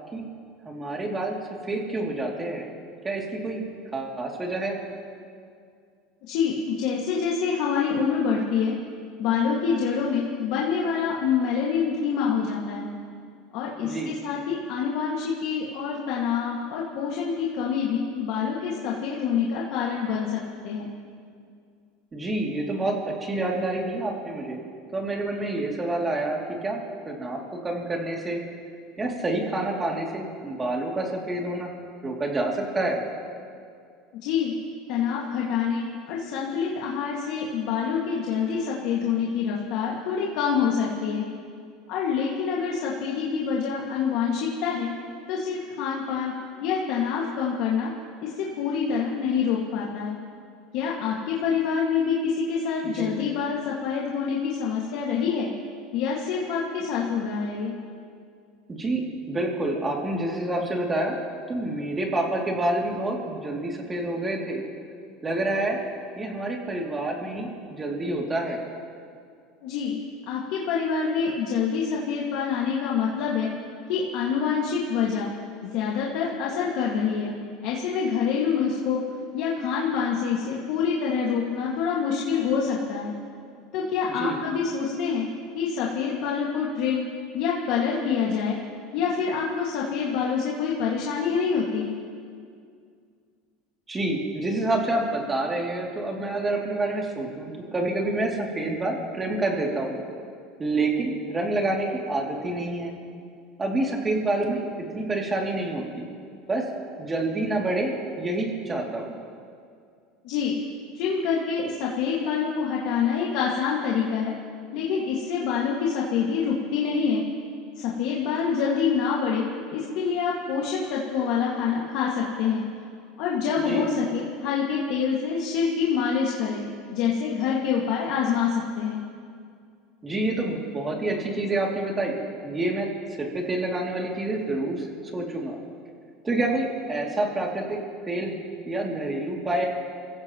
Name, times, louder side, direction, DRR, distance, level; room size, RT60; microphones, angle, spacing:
voice 1, 0.7-1.3 1.7-2.6 3.0-3.6 3.9-4.8 13.8-14.1 22.1-24.6 24.9-26.8 27.1-28.4 29.0-31.7 32.0-33.0 52.8-53.1 58.7-61.2 61.5-64.6 65.2-65.8 66.2-68.6 84.1-84.4 93.9-100.0 100.6-102.9 103.6-106.1 106.5-106.6 107.0-109.2 123.6-123.9 130.0-132.2 132.4-132.9 133.2-134.9 135.1-135.6 136.2-137.8 138.1-138.4 138.6-139.7, right 2 dB, 20° right, -1 dB, 2.8 m, -28 dB
voice 2, 6.3-8.7 9.2-12.9 13.5-20.9 34.2-34.5 34.9-41.2 41.9-44.9 45.3-46.3 46.6-47.9 48.2-50.2 50.7-55.5 55.9-57.7 69.6-70.0 70.3-73.5 73.9-75.3 75.6-77.3 77.6-79.0 79.3-83.1 83.7-85.3 85.6-87.1 87.3-88.6 88.9-91.9 110.2-110.6 110.9-114.3 114.7-117.2 117.8-122.6 123.2-126.6 126.9-129.0, left 6 dB, 65° left, -4 dB, 2.1 m, -26 dB
29.0 x 16.0 x 3.1 m, 2.2 s
supercardioid pair, 125°, 0 cm